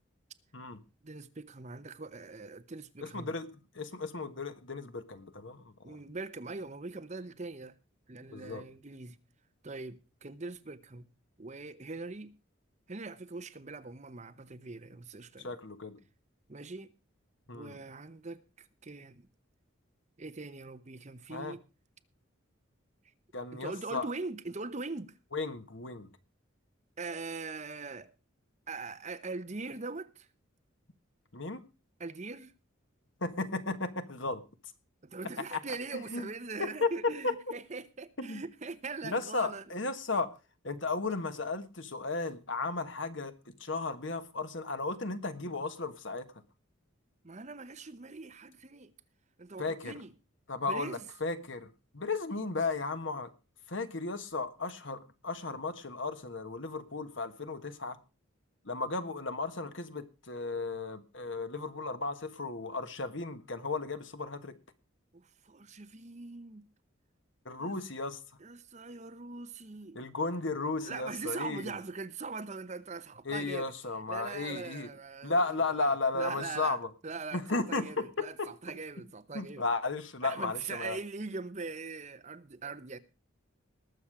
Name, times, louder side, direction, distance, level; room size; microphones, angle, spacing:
voice 1, 1.0-3.3 5.8-7.8 8.1-9.2 9.6-11.1 11.4-12.4 12.9-15.5 16.5-16.9 17.5-19.3 20.2-21.6 23.5-25.2 27.0-28.1 28.7-30.3 32.0-32.5 35.0-39.6 47.2-48.9 49.4-50.1 50.6-51.0 65.1-66.7 67.6-67.7 68.4-70.0 70.8-73.7 74.1-79.7 80.2-83.0, right 3 dB, 35° right, 0.8 m, -42 dB
voice 2, 3.0-3.5 3.7-6.0 8.3-8.6 15.4-16.0 17.5-17.8 21.3-21.6 23.3-24.1 25.3-26.1 31.3-31.6 33.2-34.4 35.5-35.6 35.9-36.3 36.6-37.3 38.2-38.4 39.0-40.3 40.6-43.3 43.6-46.3 49.6-49.9 50.5-51.7 51.9-53.3 53.7-58.0 58.6-64.6 67.4-68.2 69.9-71.7 73.2-74.9 75.2-76.9 77.3-78.5 79.3-81.0, left 3 dB, 65° left, 1.5 m, -34 dB
19.5 x 7.2 x 4.8 m
head